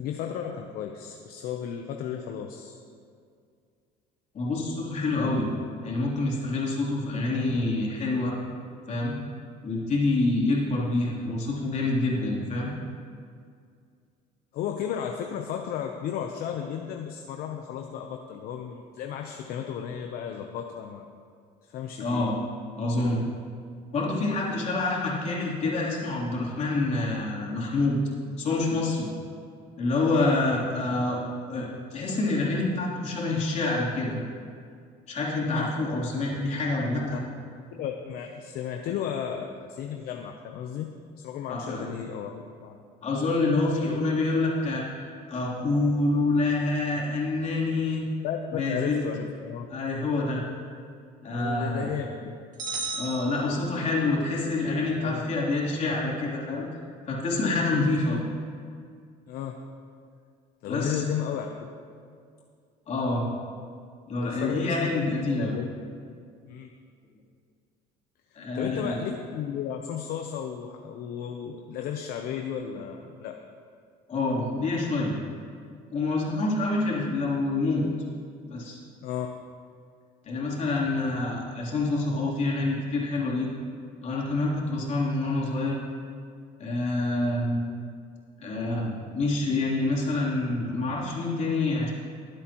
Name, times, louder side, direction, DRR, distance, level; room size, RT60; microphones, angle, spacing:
voice 1, 0.0-2.7 14.5-21.0 21.7-22.3 35.5-35.7 37.1-37.2 37.7-42.8 48.2-49.7 51.3-52.4 55.0-55.3 59.3-59.5 60.6-61.8 64.2-64.9 65.4-65.7 66.5-66.7 68.3-73.4 79.0-79.3, left 8 dB, 65° left, 3 dB, 0.8 m, -34 dB
voice 2, 4.3-5.5 5.8-8.3 8.9-9.1 9.6-12.7 22.0-22.3 22.8-23.3 23.9-28.0 28.4-29.1 29.8-31.2 31.5-34.2 35.1-37.2 41.5-41.8 43.0-48.1 48.5-49.0 49.7-50.4 51.2-51.9 52.9-56.7 57.1-58.2 60.7-61.0 62.9-63.2 64.1-65.5 68.3-69.0 74.1-75.2 75.9-77.8 78.5-78.8 80.2-83.5 84.0-85.8 86.6-87.6 88.4-91.9, left 2 dB, 45° left, -5 dB, 3.3 m, -27 dB
sound 1, 52.6-54.1, right 4 dB, 50° right, 2.1 m, -35 dB
21.5 x 8.1 x 3.0 m, 2.2 s
cardioid pair, 115°, 17 cm